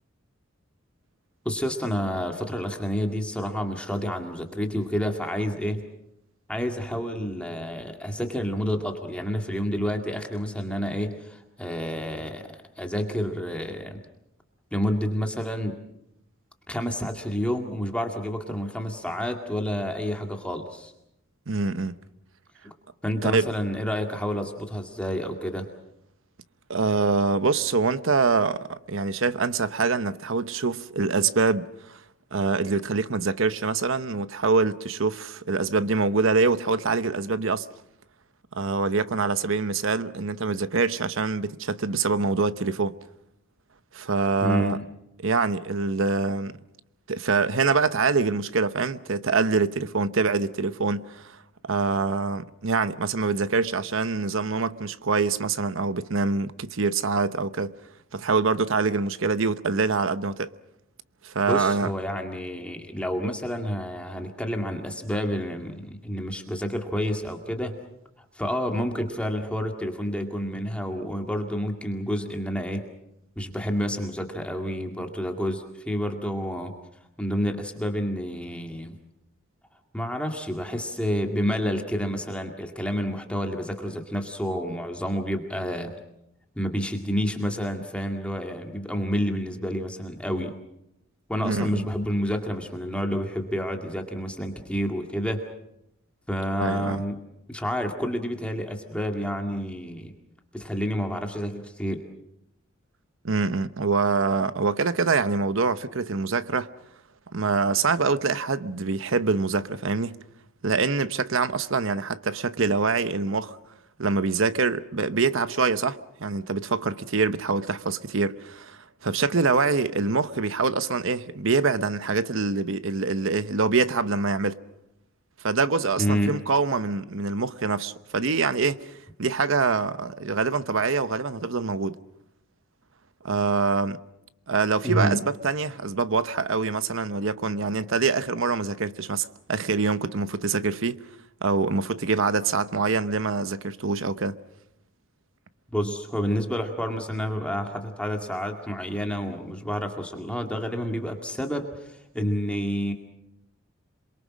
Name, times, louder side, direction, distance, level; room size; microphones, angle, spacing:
voice 1, 1.5-5.8 6.5-12.5 12.8-14.0 14.7-15.8 16.7-20.9 22.6-22.7 23.0-25.7 44.4-44.9 61.5-67.7 68.4-72.8 73.4-76.8 77.2-79.0 79.9-85.9 86.6-90.6 91.3-95.4 96.3-97.2 97.5-100.1 100.5-102.0 126.0-126.4 134.8-135.3 145.7-152.9, equal, 5° left, 2.1 m, -29 dB
voice 2, 21.5-22.0 23.2-23.5 26.7-32.0 32.3-37.7 38.5-42.9 43.9-44.8 45.2-46.5 47.1-51.4 51.7-57.7 58.1-60.5 61.2-61.9 91.4-91.9 96.6-97.0 103.2-106.7 107.3-110.2 110.6-113.6 114.0-124.6 125.4-128.9 129.2-132.0 133.2-134.0 134.5-141.0 141.4-144.4, right 4 dB, 70° right, 0.9 m, -25 dB
27.0 x 23.0 x 6.3 m
head